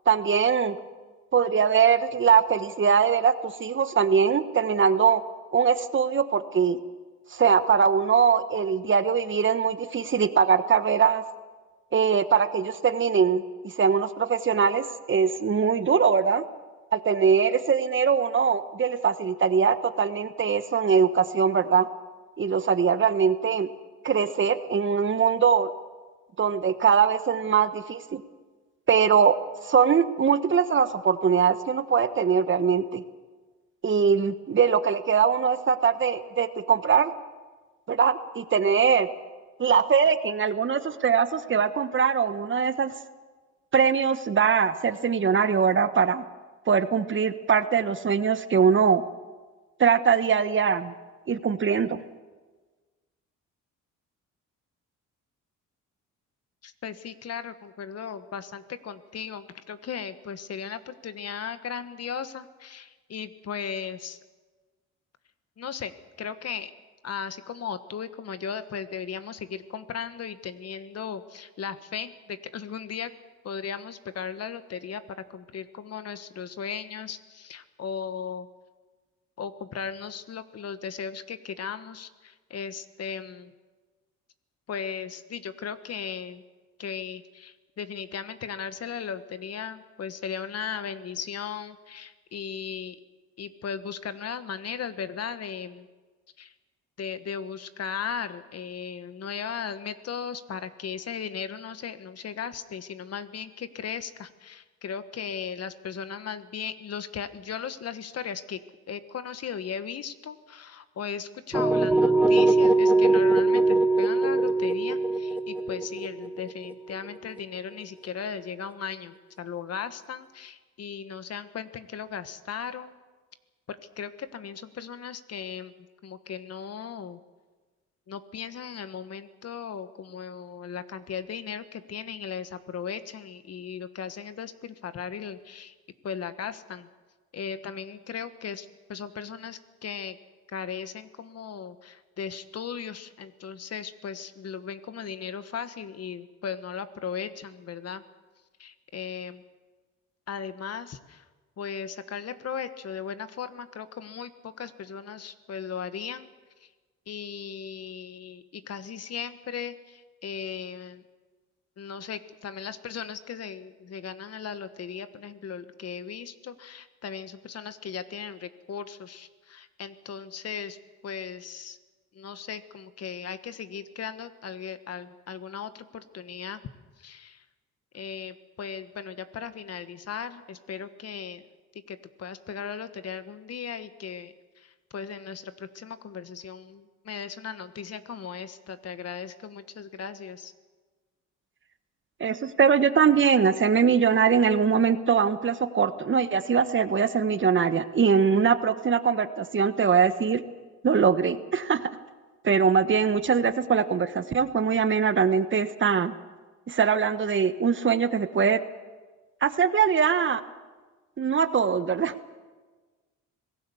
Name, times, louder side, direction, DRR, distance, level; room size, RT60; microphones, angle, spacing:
voice 1, 0.1-0.7 1.3-5.2 5.5-6.8 7.3-11.3 11.9-16.4 16.9-21.9 22.4-23.7 24.0-25.7 26.4-28.2 28.9-29.4 29.6-33.0 33.8-37.1 37.9-39.1 39.6-42.9 43.7-46.2 46.7-49.0 49.8-50.9 51.3-52.0 192.2-200.4 200.8-201.9 202.4-206.1 206.7-208.6 209.4-210.4 211.2-212.1, right 6 dB, 40° right, 12 dB, 1.2 m, -22 dB
voice 2, 56.6-64.2 65.6-65.9 66.2-66.7 67.0-73.1 73.4-78.5 79.4-83.5 84.7-86.4 86.8-93.0 93.4-95.9 96.4-96.5 97.0-108.6 108.9-122.9 123.7-125.7 126.0-127.2 128.1-135.7 136.0-136.9 137.3-140.2 140.5-148.0 148.6-149.4 150.3-151.2 151.6-156.3 156.6-156.7 157.1-161.0 161.8-170.8 171.0-171.8 172.1-176.6 177.0-177.4 177.9-181.4 181.7-190.5, left 7 dB, 55° left, 12 dB, 1.4 m, -37 dB
sound 1, 111.5-117.4, right 2 dB, 5° right, 1.5 m, -22 dB
26.0 x 18.0 x 7.0 m, 1.3 s
cardioid pair, 90°, 30 cm